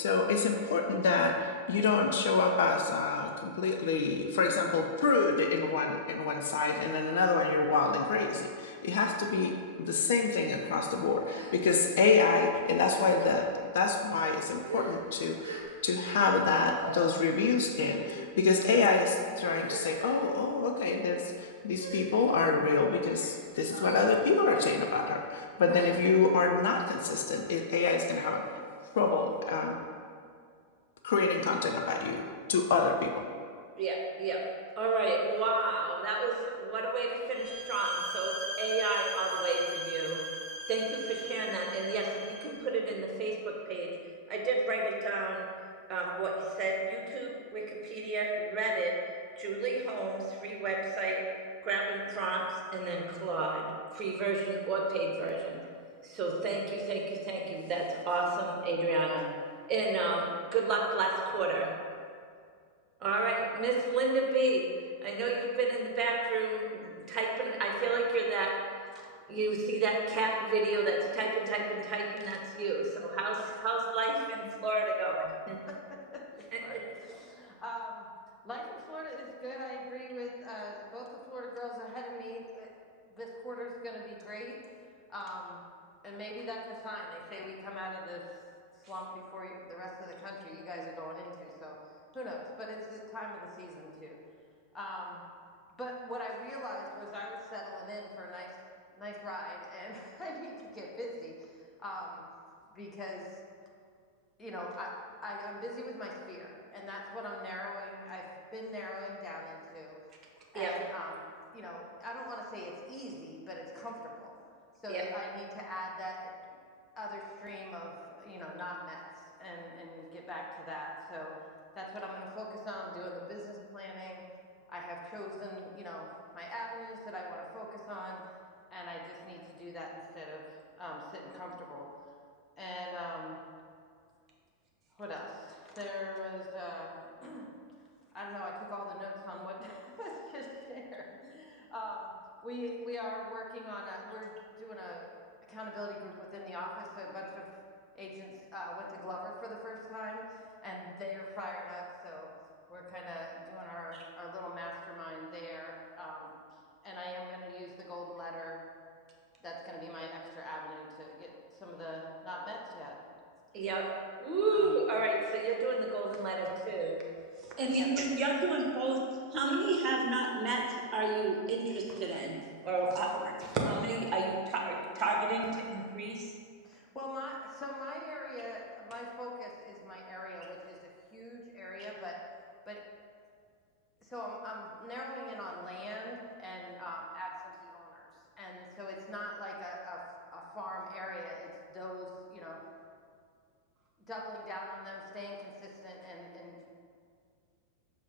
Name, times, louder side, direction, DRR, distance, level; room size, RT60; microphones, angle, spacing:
voice 1, 0.0-9.5 9.8-13.5 13.7-28.4 28.9-29.8 31.0-32.2 32.5-33.1, left 4 dB, 60° left, 4 dB, 0.4 m, -27 dB
sound 1, 10.3-10.5 11.2-11.8 12.1-12.4 13.0-13.3 14.0-14.2 14.6-16.5 16.8-17.0 17.8-18.2 18.5-18.9 19.5-20.3 21.0-21.2 21.7-22.4 23.0-23.3 23.7-24.1 24.4-24.7 25.7-26.3, right 3 dB, 70° right, 0.7 m, -41 dB
voice 2, 33.8-34.4 34.8-40.2 40.7-43.9 44.3-45.5 45.9-48.9 49.4-51.2 51.6-55.6 56.0-59.3 59.7-61.7 63.0-64.7 65.0-68.5 68.9-75.6 76.5-76.8 110.5-110.7 114.9-115.0 163.5-163.8 164.2-167.0 167.6-169.0 169.3-172.4 172.6-176.3, right 3 dB, 30° right, -1 dB, 1.0 m, -31 dB
sound 2, 37.3-42.6, right 1 dB, 10° right, 1.4 m, -39 dB
voice 3, 75.7-78.1 78.4-82.7 83.1-84.6 85.1-85.6 86.0-88.4 88.8-94.2 94.7-95.2 95.8-98.6 98.9-102.2 102.7-103.4 104.4-104.9 105.2-110.0 110.5-111.3 111.5-114.3 114.8-116.3 117.0-124.2 124.7-128.2 128.7-131.9 132.6-133.4 135.0-137.5 138.1-142.1 142.4-145.1 145.5-147.5 147.9-152.3 152.7-156.3 156.8-158.6 159.4-163.0 164.5-164.7 167.8-167.9 173.1-173.2 175.6-175.8 176.6-182.2 182.7-182.8 184.0-188.0 188.4-190.0 190.3-192.6 194.1-196.7, left 1 dB, 15° left, -3 dB, 1.1 m, -42 dB
6.3 x 2.8 x 5.2 m, 2.1 s
figure-of-eight pair, 90°, 0 cm